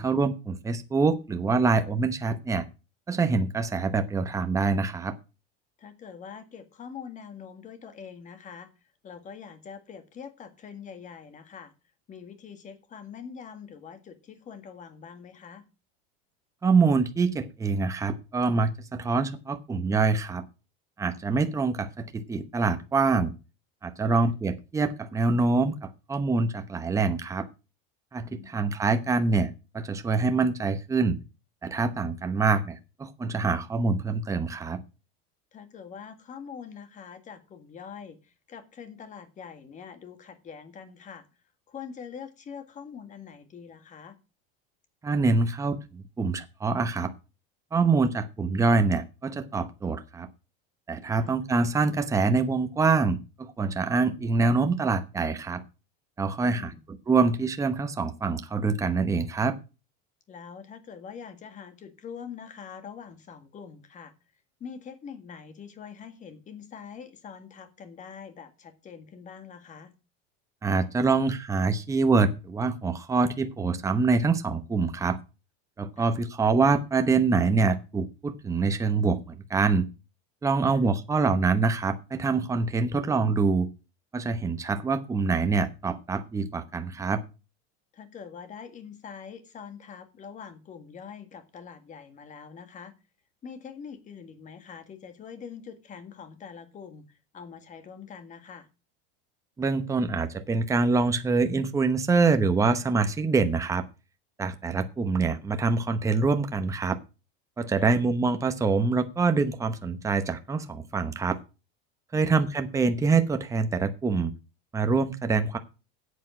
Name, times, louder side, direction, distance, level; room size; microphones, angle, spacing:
voice 1, 0.0-2.6 3.1-5.1 16.6-20.4 21.0-23.3 23.8-27.5 28.1-31.2 31.6-34.8 45.0-47.1 47.7-50.3 50.9-55.6 56.2-59.6 70.6-75.2 75.8-79.9 80.4-83.7 84.1-87.2 99.6-103.8 104.4-107.0 107.6-111.4 112.1-114.3 114.7-115.6, right 4 dB, 10° right, 0.9 m, -25 dB
voice 2, 5.8-11.7 12.1-15.6 24.2-24.3 28.3-28.6 35.5-41.3 41.7-44.2 51.1-51.4 56.4-56.8 60.3-64.1 64.6-69.9 76.0-76.1 80.7-80.8 87.9-92.9 93.4-98.7 107.8-108.0, left 7 dB, 25° left, 1.8 m, -44 dB
9.2 x 8.4 x 6.3 m
supercardioid pair, 150°, 29 cm